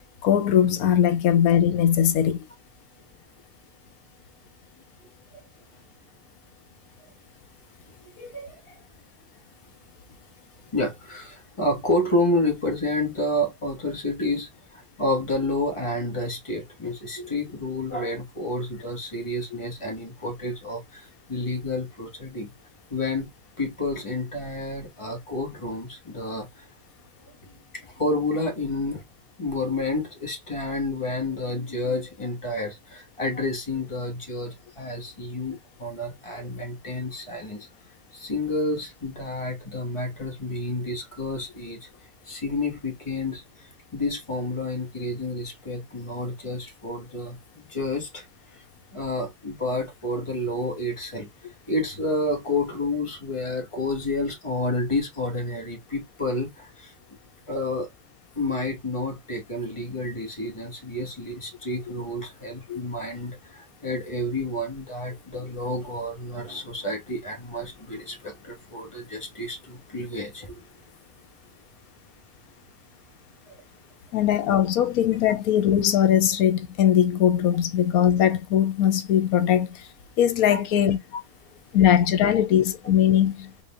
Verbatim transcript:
Courtrooms are like a very necessary. Yeah. A courtroom represents the authorities of the law and the state. Means strict rule reinforce the seriousness and importance of legal proceeding. When people enter a courtrooms, the formula environment stand when the judge enters, addressing the judge as you honor and maintain silence. Singles that the matters being discussed is significant. This formula encouraging respect not just for the judge uh, but for the law itself. It's uh, courtrooms where casual or disordinary people uh, might not taken legal decisions seriously. Strict rules help remind everyone that the law governs society and must be respected for the justice to prevail. And I also think that the rules are strict in the courtrooms because that court must be protected is like a naturalities, meaning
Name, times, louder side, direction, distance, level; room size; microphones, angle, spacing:
voice 1, 0.2-2.4 62.7-62.8 74.1-79.9 80.2-81.2 81.7-83.6, left 10 dB, 90° left, 1.1 m, -20 dB
voice 2, 8.2-8.8 10.7-22.5 22.9-23.3 23.6-26.5 28.0-29.0 29.4-37.7 38.1-41.8 42.3-43.4 43.9-48.2 48.9-51.3 51.7-56.9 57.5-57.9 58.4-70.6 73.5-73.6 80.5-80.6, left 2 dB, 20° left, 1.5 m, -29 dB
3.8 x 3.8 x 2.4 m
omnidirectional pair, 1.5 m